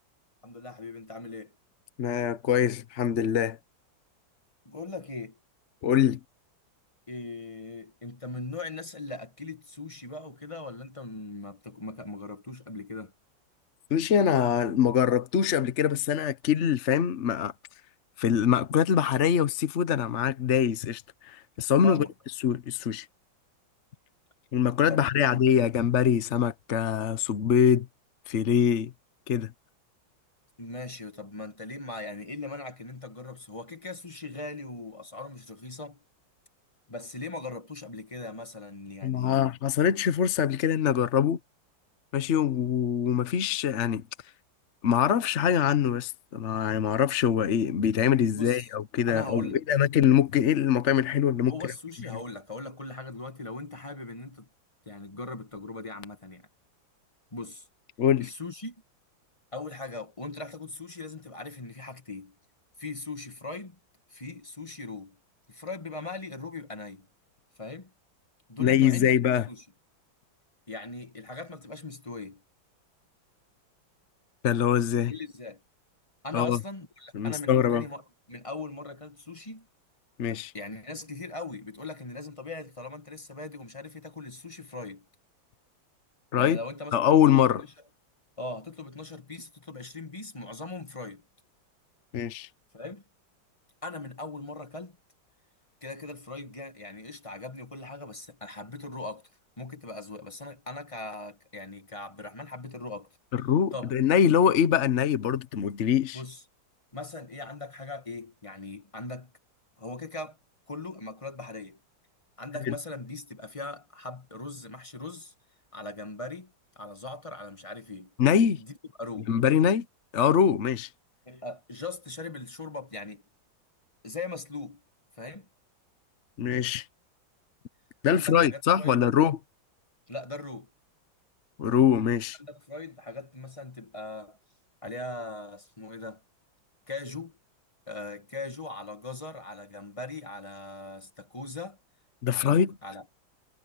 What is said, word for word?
الحمد لله يا حبيبي، انت عامل ايه؟ ما كويس الحمد لله. بقول لك ايه. قول لي. إيه انت من نوع الناس اللي اكلت سوشي بقى وكده، ولا انت ما بتك... ما ك- ما جربتوش قبل كده؟ سوشي انا ما جربتوش قبل كده، بس انا اكل فاهم ما- في المأكولات البحريه والسي فود انا معاك دايس قشطه. بس عمري ما فاهمك. جربت السو- السوشي. المأكولات طب البحريه عاديه، جمبري، سمك، آه، صبيط، فيليه كده. ماشي. طب ما انت ليه مع يعني ايه اللي منعك ان انت تجرب؟ هو كده كده السوشي غالي واسعاره مش رخيصة، بس ليه ما جربتوش قبل كده مثلا ما يعني؟ حصلتش فرصه قبل كده ان اجربه. ماشي و- ومفيش يعني. ما اعرفش حاجه عنه، بس ما يعني ما اعرفش هو ايه بيتعمل ازاي بص، او كده، انا او هقول ايه لك. الاماكن اللي ممكن، ايه المطاعم الحلوه اللي هو ممكن اكل السوشي فيها. هقول لك هقول لك كل حاجة دلوقتي لو انت حابب ان انت يعني تجرب التجربة دي عامة يعني. بص، قول لي. السوشي اول حاجه وانت رايح تاكل سوشي لازم تبقى عارف ان في حاجتين. في سوشي فرايد، في سوشي رو. الفرايد بيبقى مقلي، الرو بيبقى ني. فاهم؟ دول ني النوعين اللي ازاي في بقى؟ السوشي. يعني الحاجات ما بتبقاش مستويه. ده اللي هو ازاي؟ قول لي ازاي. انا اه، اصلا بقول لك انا من مستغرب تاني أهو. م... من اول مره اكلت سوشي. ماشي. يعني ناس كتير قوي بتقول لك ان لازم طبيعي طالما انت لسه بادئ ومش عارف ايه تاكل السوشي فرايد. يعني رايت. لو انت مثلا اول هتطلب مره. اتناشر، اه هتطلب اتناشر بيس، تطلب عشرين بيس معظمهم فرايد. ماشي. فاهم؟ انا من اول مره اكلت كده كده الفرايد جا يعني قشطه، عجبني وكل حاجه، بس انا حبيت الرو اكتر. ممكن تبقى اذواق، بس انا انا ك يعني كعبد الرحمن حبيت الرو اكتر. الرو ده طب الني اللي هو ايه بقى؟ الني برضه انت ما قلتليش. بص، مثلا ايه عندك حاجه ايه يعني عندك؟ هو كده كده كله مأكولات بحريه. عندك حلو. مثلا بيس تبقى فيها حب رز، محشي رز، على جمبري، على زعتر، على مش عارف ايه. ني. دي بتبقى رو. جمبري ني. اه رو ماشي. تبقى جاست شارب الشوربه يعني زي مسلوق. فاهم؟ ماشي. ده عندك الفرايد حاجات صح فرايد. ولا الرو؟ لا، ده الرو. رو ماشي. عندك فرايد حاجات مثلا تبقى عليها اسمه ايه ده، كاجو. آه كاجو على جزر على جمبري على استاكوزا، ده على فرايد. على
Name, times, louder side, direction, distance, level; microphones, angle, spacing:
voice 1, 0.4-1.5 4.7-5.4 7.1-13.1 21.8-22.1 24.9-25.4 30.6-36.0 36.9-39.6 48.3-48.7 49.1-49.7 51.5-54.5 54.9-56.5 57.3-57.7 58.2-58.8 59.5-62.4 62.8-63.8 64.1-65.2 65.5-67.1 67.6-67.9 68.5-69.2 69.5-69.7 70.7-72.4 75.1-75.6 76.2-79.7 80.3-85.1 86.3-87.0 87.3-87.7 88.4-91.3 92.7-93.0 93.8-95.0 95.8-99.3 99.6-103.1 103.7-103.9 106.1-106.4 106.9-109.3 109.8-110.4 110.7-111.8 112.4-115.3 115.7-118.1 118.6-119.4 121.3-123.2 124.0-124.8 125.2-125.5 128.1-129.0 130.1-130.7 132.4-134.4 134.8-136.2 136.9-137.4 137.9-141.8 142.3-143.1, left 3 dB, 15° left, 1.7 m, -40 dB
voice 2, 2.0-3.6 5.8-6.2 13.9-17.5 18.2-22.1 22.4-23.1 24.5-27.9 28.3-28.9 29.3-29.5 39.0-41.4 42.1-44.0 44.8-51.5 58.0-58.3 68.6-69.5 74.4-75.1 76.3-76.6 77.1-77.8 80.2-80.5 86.3-86.6 86.9-87.6 92.1-92.5 103.3-106.2 112.7-112.8 118.2-118.6 119.3-119.9 120.1-120.9 126.4-126.9 128.0-129.4 131.6-132.4 142.2-142.7, left 8 dB, 50° left, 0.9 m, -23 dB
omnidirectional pair, 2.1 m